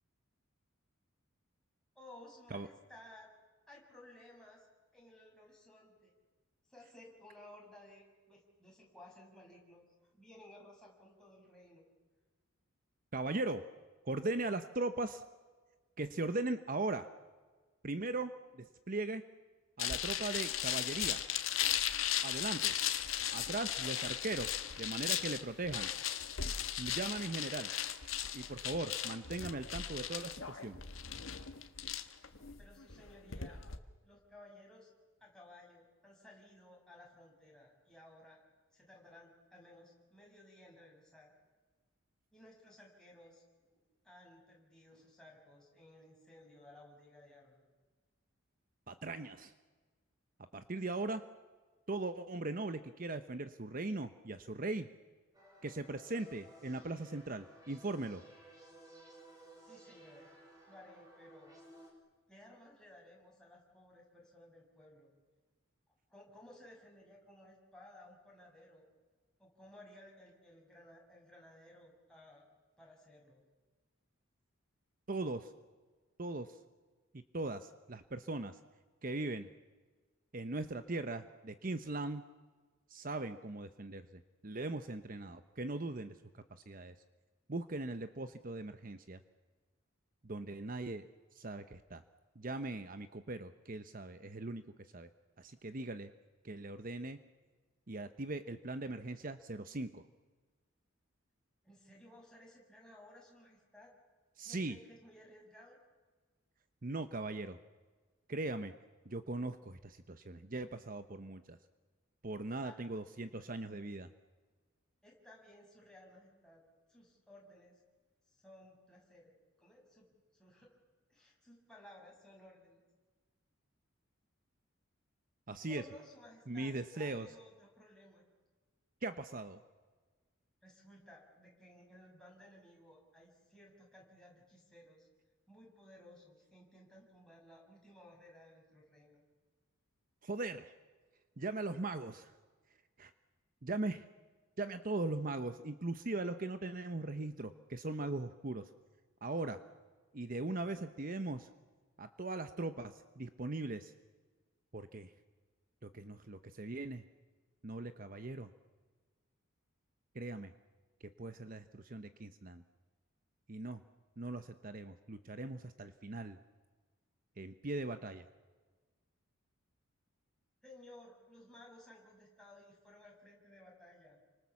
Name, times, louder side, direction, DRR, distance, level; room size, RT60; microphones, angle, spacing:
voice 1, 1.9-3.3 3.7-4.6 4.9-6.1 6.7-11.8 32.6-33.6 34.0-34.9 35.2-38.4 38.7-41.3 42.3-43.4 43.7-43.8 44.0-47.6 59.6-60.3 60.7-61.6 62.3-65.1 66.1-68.9 69.4-72.4 72.8-73.4 101.6-103.9 104.4-105.8 112.4-112.8 113.2-113.9 115.0-116.6 116.9-117.8 118.3-120.1 120.3-120.8 121.1-122.8 125.7-128.2 130.6-135.1 135.5-139.2 170.6-174.2, left 1 dB, 5° left, -3 dB, 6.5 m, -58 dB
voice 2, 13.1-13.7 14.0-15.2 16.0-17.1 17.8-19.2 19.8-21.2 22.2-22.7 23.3-25.9 26.8-27.7 28.3-30.8 48.9-49.5 50.5-51.2 51.9-54.9 55.6-58.2 75.1-75.5 76.2-76.6 77.1-78.6 79.0-79.5 80.3-82.2 82.9-86.9 87.5-89.2 90.2-91.1 91.3-92.0 92.4-94.6 94.9-95.1 95.4-96.1 96.4-97.2 97.9-100.1 104.4-104.8 106.8-107.6 108.3-108.7 109.0-111.6 112.2-114.1 125.5-125.8 126.5-127.3 129.0-129.6 140.2-140.7 141.4-142.3 143.0-143.1 143.6-144.0 144.6-148.7 149.2-149.6 150.1-151.5 152.0-153.9 154.7-155.1 155.8-157.0 157.6-158.5 160.1-160.5 161.2-162.6 163.5-163.8 164.2-166.4 167.4-168.2, right 2 dB, 40° right, 10 dB, 0.9 m, -39 dB
Shuffling Dominos, 19.8-33.8, left 10 dB, 75° left, 1.6 m, -37 dB
sound 1, 55.3-61.9, right 1 dB, 20° right, 6.6 m, -58 dB
29.5 x 25.5 x 7.2 m, 1.4 s
head